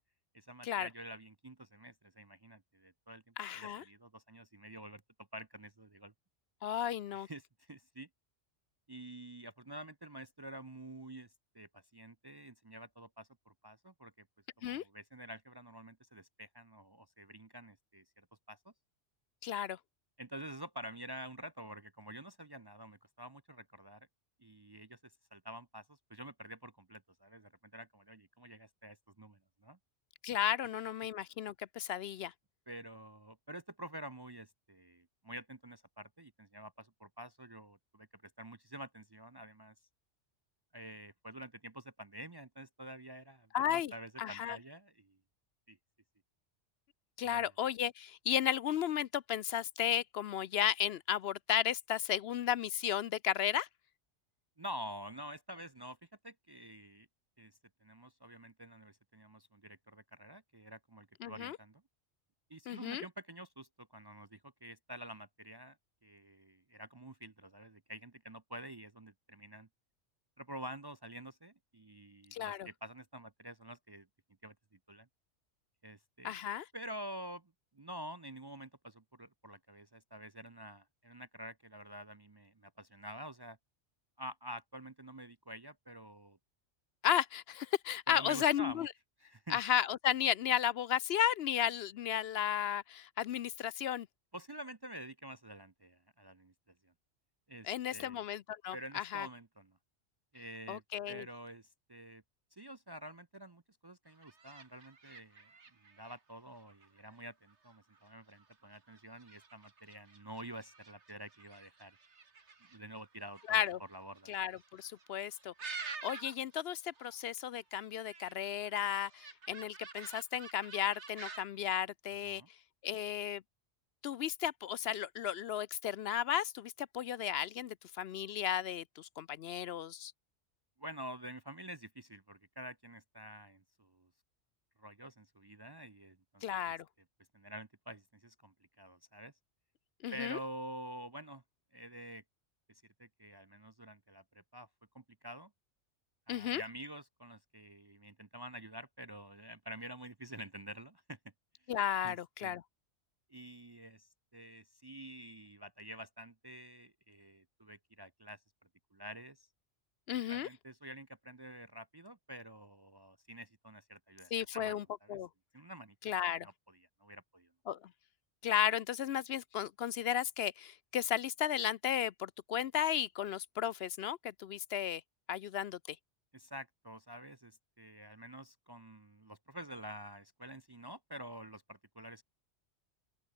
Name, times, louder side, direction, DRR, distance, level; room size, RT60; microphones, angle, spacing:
voice 1, 0.3-3.2 3.5-6.1 7.1-7.4 7.7-8.1 8.9-11.3 11.5-14.3 14.6-18.0 18.5-18.6 20.2-24.0 24.4-25.0 25.3-25.8 26.1-29.8 32.7-39.7 40.7-45.2 45.7-45.8 47.2-47.5 54.6-56.0 56.2-57.1 57.4-57.5 57.8-61.8 62.5-65.8 66.0-69.7 70.4-74.1 74.4-74.5 74.9-75.1 75.8-76.3 76.7-83.6 84.2-86.4 88.1-88.9 89.2-89.6 94.3-96.5 97.5-98.2 98.7-99.7 100.3-102.2 102.5-105.5 105.8-112.0 112.7-113.6 113.9-114.5 122.2-122.5 130.8-134.1 134.8-136.7 137.3-139.3 140.1-141.4 141.7-142.2 143.0-144.7 144.9-145.5 146.3-151.2 151.7-151.8 152.0-152.6 153.3-154.1 154.3-158.4 158.9-159.4 160.3-165.2 165.5-165.9 166.4-166.5 167.0-167.5 176.3-182.2, right 1 dB, 25° right, 0.6 m, -48 dB
voice 2, 3.4-3.8 6.6-7.3 14.6-14.8 19.4-19.8 30.2-32.3 43.5-43.9 44.2-44.6 47.2-53.7 61.2-61.6 62.7-63.0 72.3-72.7 76.2-76.7 87.0-88.9 89.5-94.1 97.6-99.3 100.7-101.3 113.5-113.8 114.3-115.5 116.0-122.4 122.8-123.4 124.0-130.1 136.4-136.9 140.0-140.4 146.3-146.6 151.7-152.6 160.1-160.5 164.3-165.3 166.0-166.5 167.7-167.8 168.4-175.0 175.3-176.0, left 10 dB, 65° left, 0.8 m, -34 dB
sound 1, 104.1-116.6 116.8-117.2 117.6-121.6, right 4 dB, 75° right, 2.3 m, -50 dB
open air
omnidirectional pair, 1.2 m